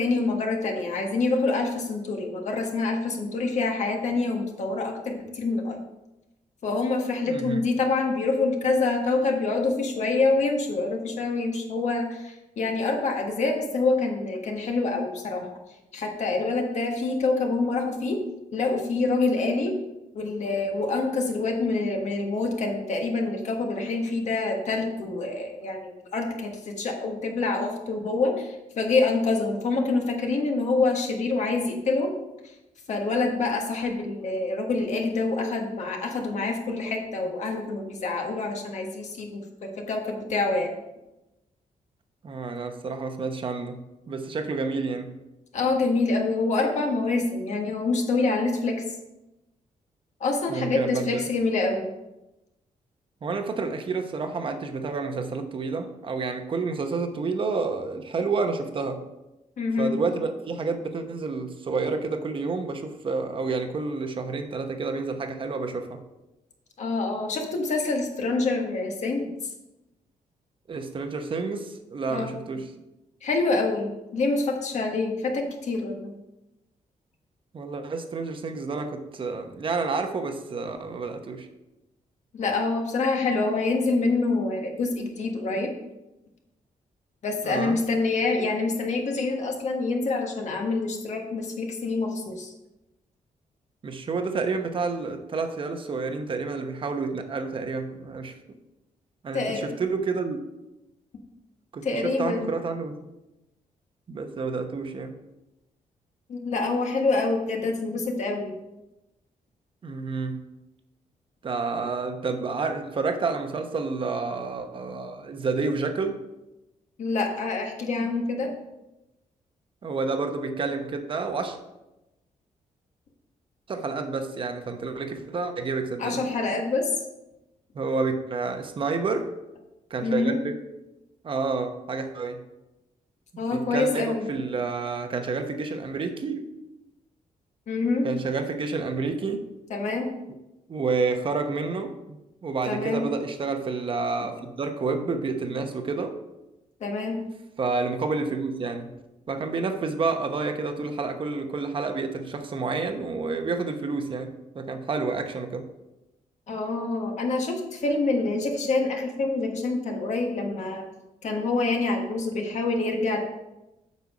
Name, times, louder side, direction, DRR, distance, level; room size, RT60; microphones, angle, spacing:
voice 1, 0.0-5.8 6.6-15.5 15.9-18.2 18.5-19.7 20.1-32.1 32.9-40.7 45.5-48.8 50.2-51.9 59.6-60.0 66.8-69.5 72.1-72.3 73.2-76.1 82.3-85.7 87.2-92.5 99.3-99.8 101.8-102.5 106.3-108.5 117.0-118.5 126.0-126.9 130.0-130.4 133.4-134.3 137.7-138.1 139.7-140.1 142.7-143.0 146.8-147.2 156.5-160.8 161.2-163.2, left 3 dB, 60° left, 2 dB, 1.5 m, -26 dB
voice 2, 7.3-7.6 42.2-43.8 44.1-45.1 50.5-51.2 53.2-59.0 59.8-66.0 70.7-72.7 77.5-81.5 87.4-87.8 93.8-98.3 99.2-100.4 101.7-102.9 104.1-105.1 109.8-110.4 111.4-116.2 119.8-121.6 123.7-126.2 127.7-129.3 129.9-130.5 131.2-132.4 133.5-136.5 138.0-139.4 140.7-146.2 147.6-148.9 149.3-155.7, right 4 dB, 40° right, 6 dB, 0.9 m, -29 dB
8.3 x 5.5 x 4.9 m, 0.96 s
wide cardioid pair, 145°, 14 cm